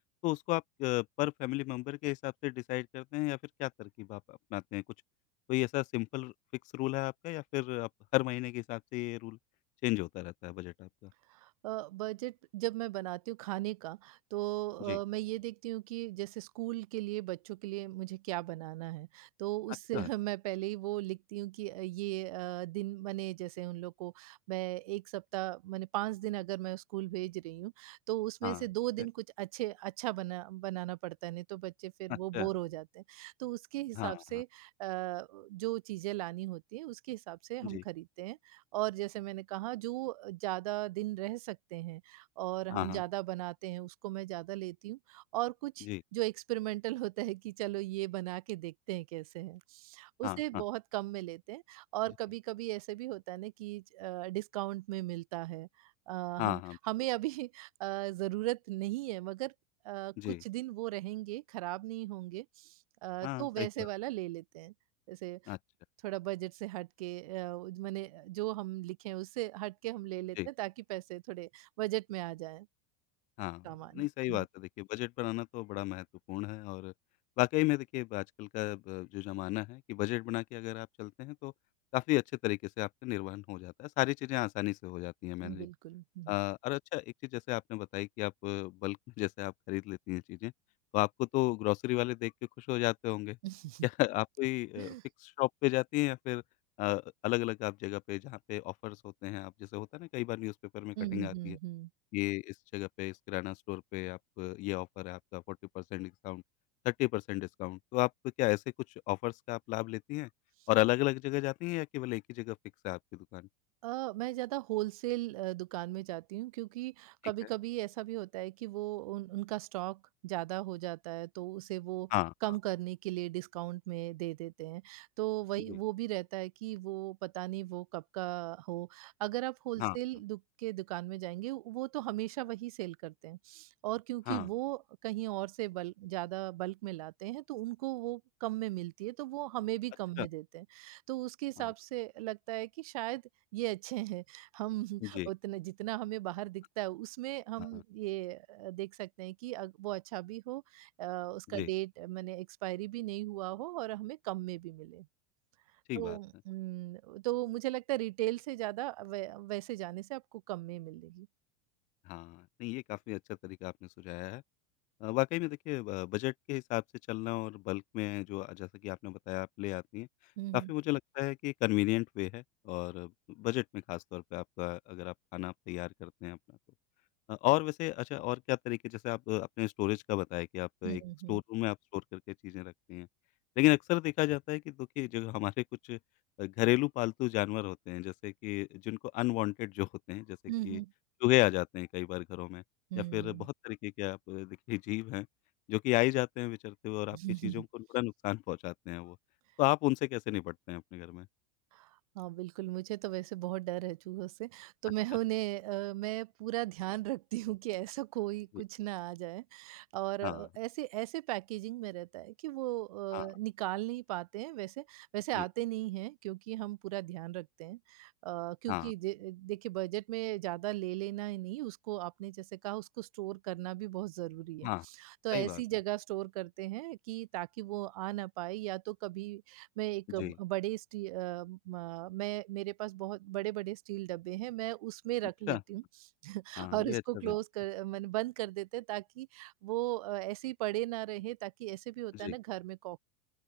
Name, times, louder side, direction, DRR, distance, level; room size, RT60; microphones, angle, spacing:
voice 1, 0.2-4.8 5.5-6.3 6.7-9.4 9.8-11.1 14.9-15.0 19.9-20.1 28.4-28.6 32.3-32.5 34.0-34.2 37.7-37.8 42.7-43.0 45.9-46.0 50.2-50.6 56.4-56.8 60.2-60.4 63.2-63.9 65.5-65.6 70.4-70.5 73.4-73.7 73.9-76.9 77.4-81.5 81.9-85.7 86.3-90.5 90.9-92.3 92.6-93.4 93.8-94.9 95.2-96.4 96.8-101.6 102.1-106.4 106.8-108.1 108.4-108.6 109.1-110.3 110.7-112.6 112.8-113.0 113.3-113.5 122.1-122.3 125.7-125.8 129.8-130.0 134.3-134.5 140.2-140.3 141.6-141.7 145.0-145.3 147.6-147.8 151.5-151.7 155.9-156.2 162.1-164.4 165.0-170.1 170.5-176.4 177.3-181.0 181.3-183.1 183.6-186.0 186.4-190.4 190.6-190.8 191.2-192.6 192.9-193.4 193.6-195.3 195.7-197.2 197.4-199.2 199.6-201.3 210.2-210.4 213.1-213.3 215.4-215.5 218.7-218.9 224.6-224.8 225.3-225.6 230.2-230.3 235.5-235.6 236.6-237.0 242.1-242.3, left 22 dB, 45° left, 1.0 m, -34 dB
voice 2, 11.3-45.9 46.1-59.5 59.8-64.7 65.1-65.6 66.0-72.7 73.6-74.5 85.4-86.3 93.4-93.9 94.8-95.0 101.0-101.9 113.8-122.1 122.4-143.2 143.5-155.1 156.0-160.2 160.5-161.3 170.4-170.7 180.8-181.4 190.5-190.9 192.9-193.5 197.1-197.6 201.7-201.9 202.2-235.8 236.2-243.0, right 18 dB, 75° right, 2.1 m, -37 dB
open air
supercardioid pair, 145°, 18 cm